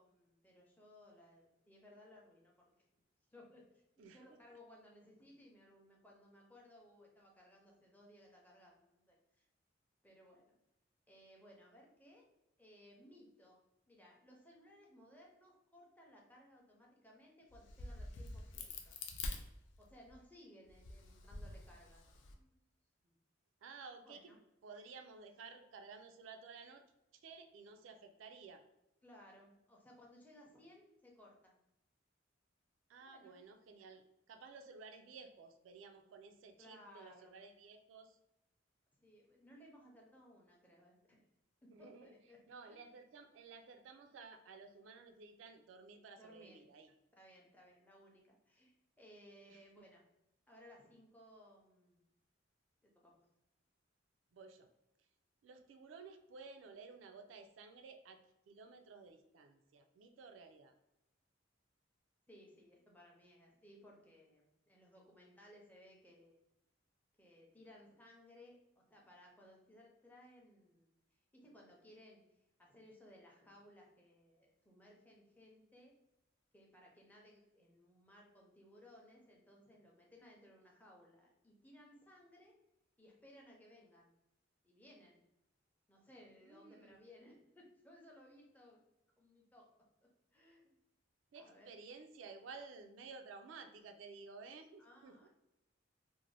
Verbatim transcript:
pero yo, la, si es verdad, la arruino porque yo, yo lo cargo cuando necesito y me, cuando me acuerdo, uh, estaba cargando hace dos días que está cargando, no sé. Pero bueno, eh, bueno, a ver qué, eh, mito. Mira, los celulares modernos cortan la carga automáticamente cuando llegan al cien por ciento. O sea, no siguen eh, dándole carga. Ah, ok, bueno. Que podríamos dejar cargando el celular toda la noche y no se afectaría. Claro, o sea, cuando llega a cien se corta. Ah, bueno, bueno, genial. Capaz los celulares viejos, veríamos con ese chip claro. de los celulares viejos. Sí, no le hemos acertado una, creo. No, le acertamos, le acertamos a, a los humanos necesitan dormir para dormir. sobrevivir. Ahí. Está bien, está bien, la única. Eh, bueno, ahora a las cinco te tocamos. Voy yo. Los tiburones pueden oler una gota de sangre a kilómetros de distancia. ¿Mito o realidad? Sí, sí, esto para mí es así porque en los documentales se ve que, que tiran sangre, o sea, para cuando traen, ¿viste? Cuando quieren hacer eso de las jaulas que sumergen gente que para que naden en un mar con tiburones, entonces lo meten adentro de una jaula y tiran sangre y esperan a que vengan. Y vienen. No sé de dónde, pero vienen. Yo eso lo he visto con mis ojos. Qué experiencia igual medio traumática, te digo, ¿eh? Ah,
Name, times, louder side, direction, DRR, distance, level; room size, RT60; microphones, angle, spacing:
voice 1, 0.0-2.7 3.3-3.8 4.1-9.5 10.0-10.5 11.1-12.3 12.6-13.6 13.9-19.0 19.8-22.0 22.3-22.7 23.0-23.1 24.0-24.4 29.0-31.6 33.0-33.4 36.6-37.3 39.0-41.2 41.6-42.9 46.2-46.6 47.1-50.1 50.5-52.0 52.8-53.2 62.3-66.4 67.2-70.9 71.3-72.2 72.6-75.9 76.5-82.5 83.0-84.1 84.6-85.2 85.9-88.8 89.2-89.7 90.3-90.8 91.4-91.7 94.8-95.3, left 1 dB, 10° left, -2 dB, 0.5 m, -61 dB
voice 2, 4.0-4.6 23.6-24.3 24.6-26.8 27.1-28.6 32.9-38.2 41.7-42.1 42.5-46.9 49.5-49.6 54.3-54.7 55.4-60.8 86.4-87.0 91.3-95.3, right 4 dB, 85° right, 6 dB, 0.3 m, -54 dB
Crack, 17.5-20.2 20.7-22.3, left 2 dB, 70° left, 0.4 m, -46 dB
2.5 x 2.0 x 3.2 m, 0.85 s
head